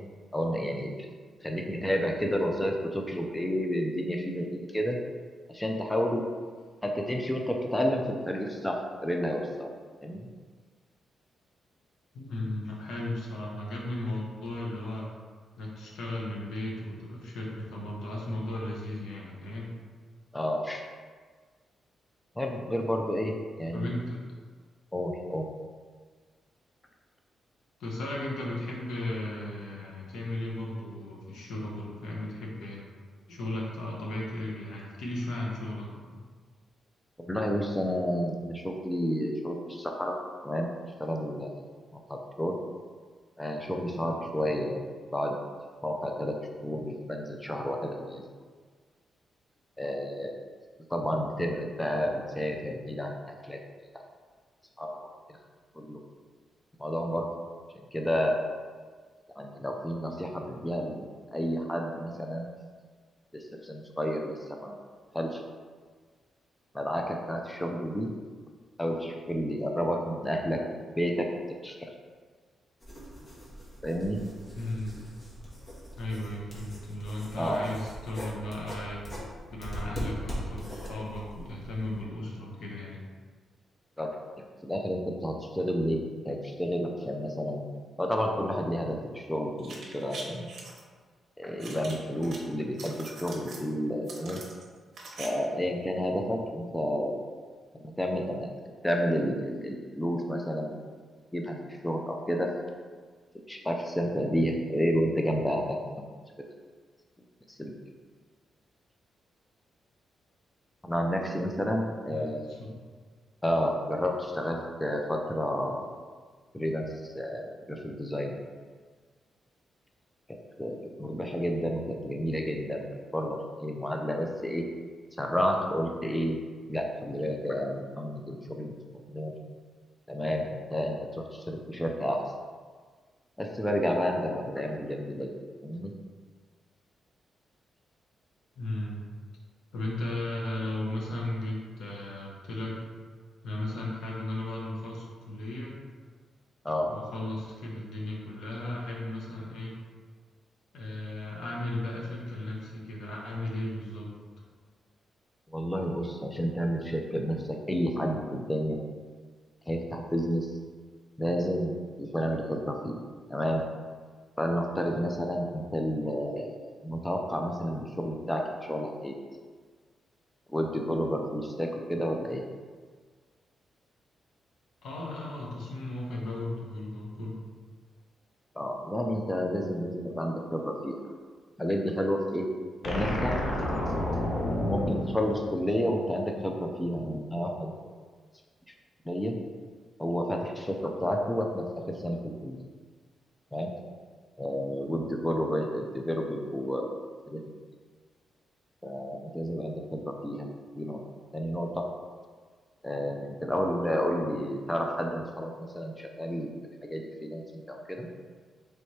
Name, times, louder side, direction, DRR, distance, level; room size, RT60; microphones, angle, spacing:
voice 1, 0.3-0.9 1.4-5.0 5.5-6.2 6.8-9.7 10.0-10.3 20.3-20.9 22.4-23.9 24.9-25.4 37.3-40.1 40.4-40.7 41.0-41.5 41.9-42.6 43.4-44.8 45.1-45.4 45.8-46.3 46.6-48.2 49.8-50.3 50.9-53.2 53.4-53.6 54.8-55.0 55.8-56.0 56.8-57.3 57.8-58.3 59.4-61.1 61.3-62.5 63.3-64.8 65.1-65.4 66.7-68.1 68.8-71.3 71.6-71.9 73.8-74.2 77.4-77.7 84.0-84.1 84.4-87.7 88.0-90.5 91.4-94.4 95.2-97.2 97.8-98.5 98.8-100.7 101.3-102.5 103.5-106.1 107.6-107.7 110.8-112.5 113.4-115.9 116.5-116.9 117.1-118.4 120.6-122.9 123.1-124.6 125.2-126.4 126.7-129.4 130.1-132.2 133.4-135.3 135.6-135.9 146.6-146.9 155.5-157.4 157.7-158.8 159.7-160.5 161.2-163.0 163.3-163.6 164.4-166.5 166.8-169.2 170.5-172.4 178.6-181.0 181.6-182.5 182.8-183.3 184.7-187.7 189.1-189.3 190.0-192.6 193.5-193.7 194.4-196.9 197.3-197.6 198.8-200.5 200.8-201.0 201.3-201.8 202.8-206.5 206.8-208.1, equal, 10° left, 1 dB, 0.4 m, -30 dB
voice 2, 12.1-15.1 15.6-19.8 23.7-24.2 27.8-32.9 33.3-36.0 74.5-74.9 76.0-79.0 79.5-83.0 112.1-112.7 116.6-116.7 138.6-139.0 139.7-142.8 143.4-145.8 146.9-149.8 150.7-154.1 174.8-177.4, left 1 dB, 80° left, -2 dB, 0.9 m, -35 dB
sound 1, 72.8-82.0, equal, 35° left, 1.2 m, -41 dB
sound 2, 89.6-90.8 91.6-92.4 92.7-93.6 94.1-95.3 95.5-95.6, right 3 dB, 60° right, 0.7 m, -43 dB
sound 3, 182.8-186.2, left 1 dB, 50° left, 0.7 m, -30 dB
3.3 x 3.2 x 4.1 m, 1.5 s
cardioid pair, 100°, 0 cm